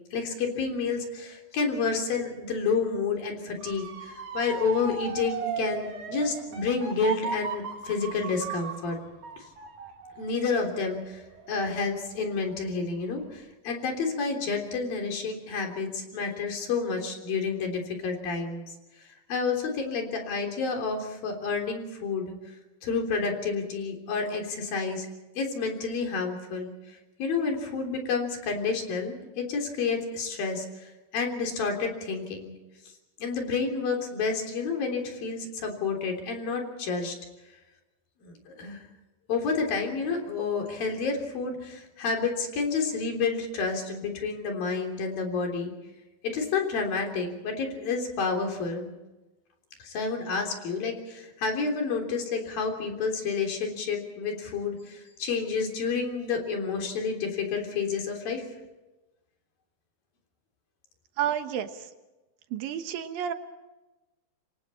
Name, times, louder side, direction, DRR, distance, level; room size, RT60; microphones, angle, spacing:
voice 1, 0.1-9.0 10.2-18.6 19.3-22.3 22.8-25.1 25.4-26.7 27.2-32.5 33.2-37.2 38.2-38.8 39.3-45.7 46.2-48.9 49.8-58.4, left 4 dB, 80° left, 2 dB, 5.3 m, -30 dB
Motor vehicle (road) / Siren, 3.6-12.5 12.9-13.4, right 6 dB, 60° right, 3.6 m, -37 dB
voice 2, 61.2-61.7 62.5-63.3, right 10 dB, 80° right, 8 dB, 3.0 m, -30 dB
28.5 x 23.5 x 4.4 m, 1.1 s
omnidirectional pair, 4.1 m